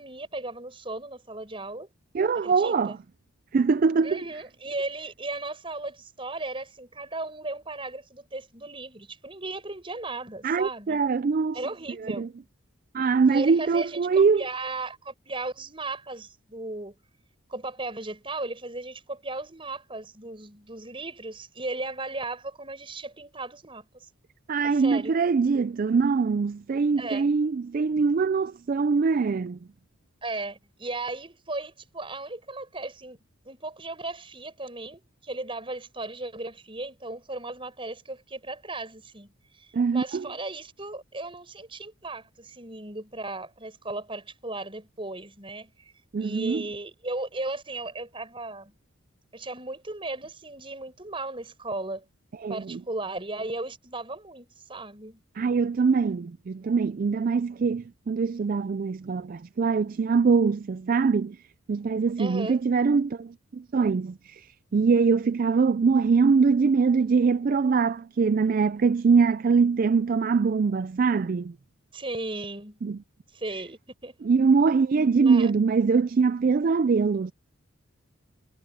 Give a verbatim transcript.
dormia, pegava no sono na sala de aula. Que horror! Uhum. E, ele, e a nossa aula de história era assim, cada um lê um parágrafo do texto do livro. Tipo, ninguém aprendia nada, Ai, sabe? Nossa, era horrível. Ah, mas e ele então fazia a gente foi... copiar, copiar os mapas do... Com papel vegetal, ele fazia a gente copiar os mapas dos, dos livros e ele avaliava como a gente tinha pintado os mapas. Ai, é não acredito. Não, sem, é. sem, sem nenhuma noção, né? É, e aí foi, tipo, a única matéria, assim... Um pouco de geografia também, que ele dava história e geografia, então foram as matérias que eu fiquei para trás, assim. Uhum. Mas fora isso, eu não senti impacto, assim, indo para a escola particular depois, né? Uhum. E eu, eu assim, eu, eu tava... Eu tinha muito medo, assim, de ir muito mal na escola é. particular, e aí eu estudava muito, sabe? Ah, eu também, eu também. Ainda mais que quando eu estudava na escola particular, eu tinha a bolsa, sabe? Meus pais, assim, uhum. nunca tiveram tantas opções. E aí eu ficava morrendo de medo de reprovar, porque na minha época tinha aquele termo tomar bomba, sabe? Sim, sei. E eu morria de medo, mas eu tinha pesadelos.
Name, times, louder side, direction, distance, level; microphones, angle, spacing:
voice 1, 0.0-1.9 2.4-3.0 4.0-11.0 11.5-12.3 13.3-16.9 17.5-23.9 24.6-25.2 27.0-27.3 30.2-33.2 33.4-39.3 39.6-45.9 46.2-48.7 49.3-52.0 52.5-55.2 62.2-62.6 71.9-72.8 73.3-74.2 75.2-75.5, right 2 dB, 25° right, 6.1 m, -36 dB
voice 2, 2.1-3.0 3.5-4.2 10.4-11.6 12.0-12.3 12.9-14.4 24.5-29.6 39.7-40.3 46.1-46.6 52.4-52.8 55.4-61.4 61.7-64.5 64.7-71.5 72.8-73.0 74.2-77.3, right 5 dB, 40° right, 0.3 m, -23 dB
head